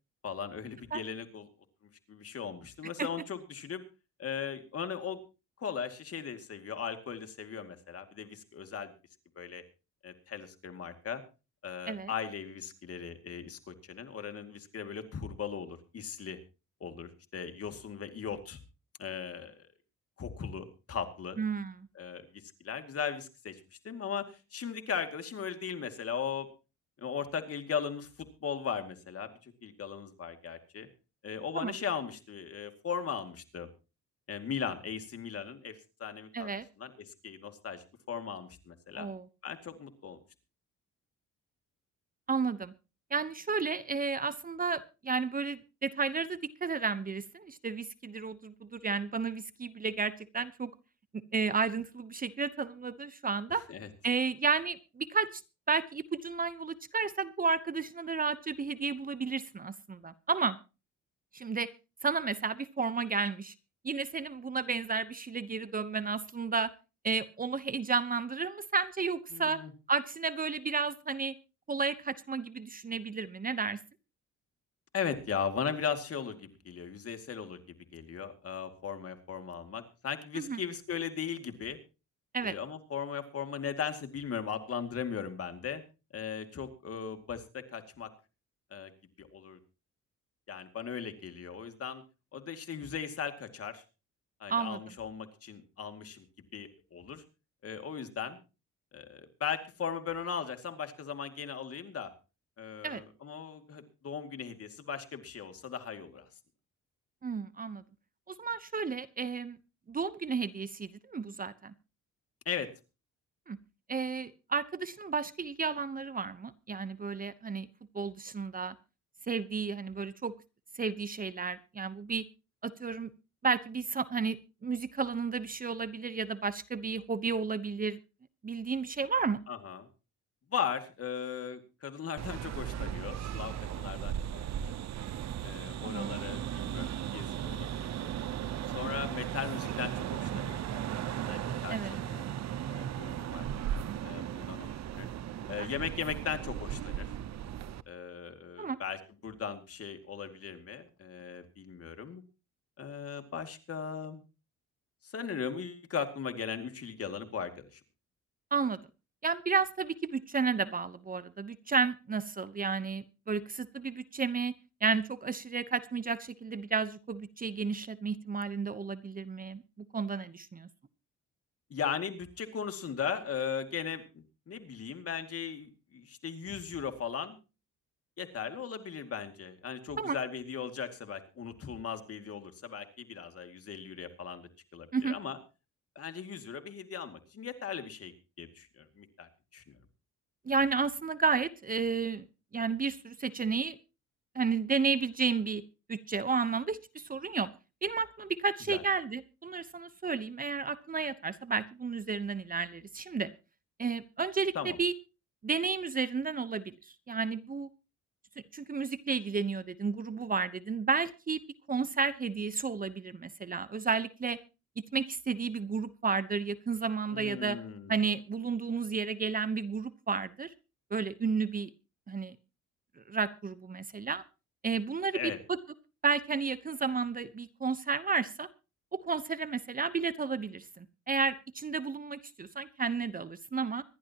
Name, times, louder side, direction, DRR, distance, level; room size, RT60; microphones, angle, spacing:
voice 1, 0.2-1.5 2.1-3.8 4.2-5.2 5.6-8.9 9.4-9.6 10.0-11.2 11.6-16.4 16.8-18.6 19.0-19.6 20.2-21.4 21.9-23.6 23.8-26.5 27.0-30.9 31.2-33.7 34.3-36.5 36.8-39.1 39.4-40.2 53.7-53.9 69.3-69.7 74.9-77.6 77.9-81.8 82.4-85.8 86.1-88.1 88.7-88.9 89.2-89.6 90.5-92.0 92.3-93.8 94.4-96.2 96.5-97.2 97.6-98.4 98.9-102.1 102.6-106.2 112.5-112.7 129.5-129.9 130.5-134.4 135.4-138.1 138.4-140.8 141.3-142.3 142.7-143.5 144.0-145.1 145.5-147.1 147.9-152.2 152.8-154.2 155.0-157.8 171.7-177.4 178.2-185.4 186.0-189.6 198.7-198.8 204.5-204.8 217.1-218.0 225.1-225.4, left 7 dB, 50° left, 7 dB, 2.4 m, -38 dB
voice 2, 21.4-21.7 31.5-31.7 36.3-36.6 39.0-39.2 42.3-42.7 43.1-50.7 51.3-53.6 54.0-55.4 55.7-60.6 61.3-61.7 62.0-63.5 63.8-66.7 67.0-69.6 69.9-71.3 71.7-73.8 80.3-80.6 82.3-82.6 94.5-94.8 102.8-103.0 107.2-107.8 108.3-109.6 109.9-111.7 113.5-113.6 113.9-117.7 117.9-118.7 119.3-120.3 120.8-122.2 122.6-123.1 123.4-124.4 124.6-128.0 128.4-129.4 135.8-136.1 141.7-142.0 145.6-145.7 148.6-148.8 158.5-158.8 159.2-164.5 164.8-170.7 180.0-180.2 184.9-185.2 190.5-192.3 192.5-193.7 194.3-195.6 195.9-197.5 197.8-203.3 203.8-204.9 205.4-207.7 208.5-211.4 211.7-214.4 214.9-217.6 217.9-220.5 220.9-221.7 222.1-222.4 223.1-224.2 224.6-225.2 226.0-228.5 228.9-233.8, right 5 dB, 30° right, 14 dB, 0.9 m, -32 dB
sound 1, 132.2-147.8, right 10 dB, 60° right, 0.8 m, -36 dB
25.5 x 11.0 x 2.9 m, 0.31 s
cardioid pair, 90°, 30 cm